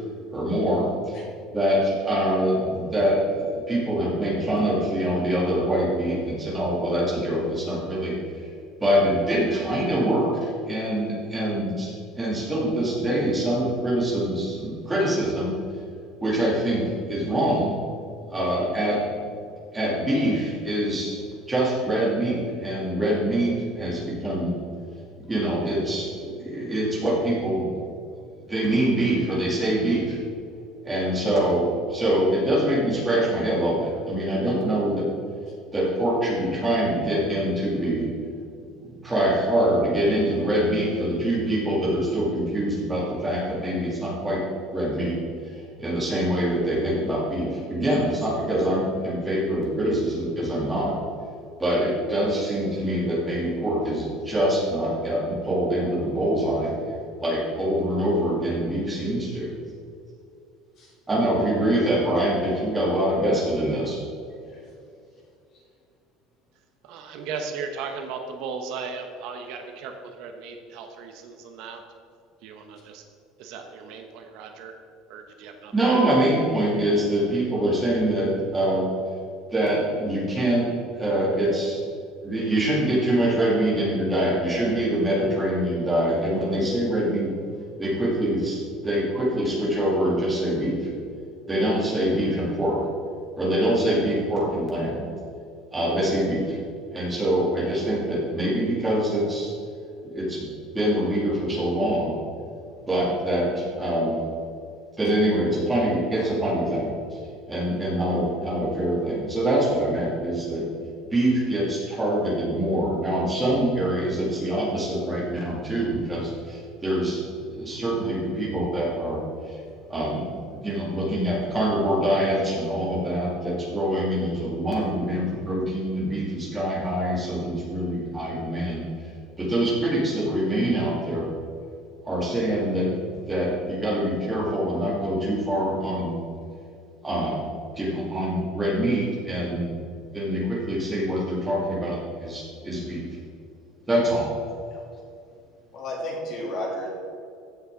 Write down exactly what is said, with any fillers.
or more that uh, that people have made fun of, you know, the other white meat and said, "Oh, well, that's a joke. It's not really." But it did kind of work, and and and still to this day, some of the criticisms, criticism, which I think is wrong, uh, at at beef is just red meat, and red meat has become, you know, it's it's what people, they mean beef or they say beef, and so so it does make me scratch my head a little bit. I mean, I don't know that that pork should be trying to get into the try hard to get into the red meat for the few people that are still confused about the fact that maybe it's not quite red meat in the same way that they think about beef. Again, it's not because I'm in favor of criticism, because I'm not, but it does seem to me that maybe pork has just not gotten pulled into the bullseye like over and over again beef seems to. I don't know if you agree with that, Brian, because you've got a lot invested in this. I'm guessing you're talking about the bullseye of how you got to be careful with red meat, health reasons, and that. Do you want to just, is that your main point, Roger? Or did you have another? No, my main point is that people are saying that um, that you can't, uh, it's, you shouldn't get too much red meat in your diet. You shouldn't eat a Mediterranean diet. And when they say red meat, they quickly they quickly switch over and just say beef. They don't say beef and pork, or they don't say beef, pork, and lamb. Uh, they say beef. And so I just think that maybe because it's it's been the leader for so long, but that um, that anyway, it's a funny it's a funny thing, and and not not a fair thing. So that's what I meant, is that beef gets targeted more. Now in some areas it's the opposite right now too, because there's certainly people that are um, you know, looking at the carnivore diets and all of that that's growing, and there's a lot of demand for protein, and beef is sky high, so there's really high demand. But those critics that remain out there are saying that that you got to be careful and not go too far on uh, you know, on red meat, and then they quickly say what they're talking about is is beef. That's all. Well, I think too, Roger,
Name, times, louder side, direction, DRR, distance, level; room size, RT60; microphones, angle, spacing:
voice 1, 0.3-1.2 1.5-8.1 8.4-8.5 8.8-15.5 16.2-17.8 18.3-19.0 19.7-21.2 21.5-24.6 25.3-27.7 28.5-30.2 30.8-35.1 35.7-38.1 38.8-44.4 44.7-45.2 45.4-50.9 51.6-56.7 57.2-59.5 61.1-64.0 75.7-78.9 79.5-81.8 82.2-87.3 87.8-90.9 91.5-92.8 93.4-95.1 95.7-96.6 96.9-99.6 100.0-102.1 102.9-104.2 105.0-107.2 107.5-110.7 111.1-119.6 119.9-128.8 129.4-131.3 132.0-136.1 137.0-137.5 137.8-139.7 140.1-143.1 143.9-144.3, right 1 dB, 10° right, -6 dB, 2.8 m, -24 dB
voice 2, 66.8-71.8 72.4-73.0 73.4-74.8 75.1-76.0, right 5 dB, 55° right, 5 dB, 1.0 m, -36 dB
voice 3, 145.7-146.9, left 1 dB, 40° left, -3 dB, 2.9 m, -32 dB
15.5 x 7.1 x 3.8 m, 2.5 s
cardioid pair, 175°, 0 cm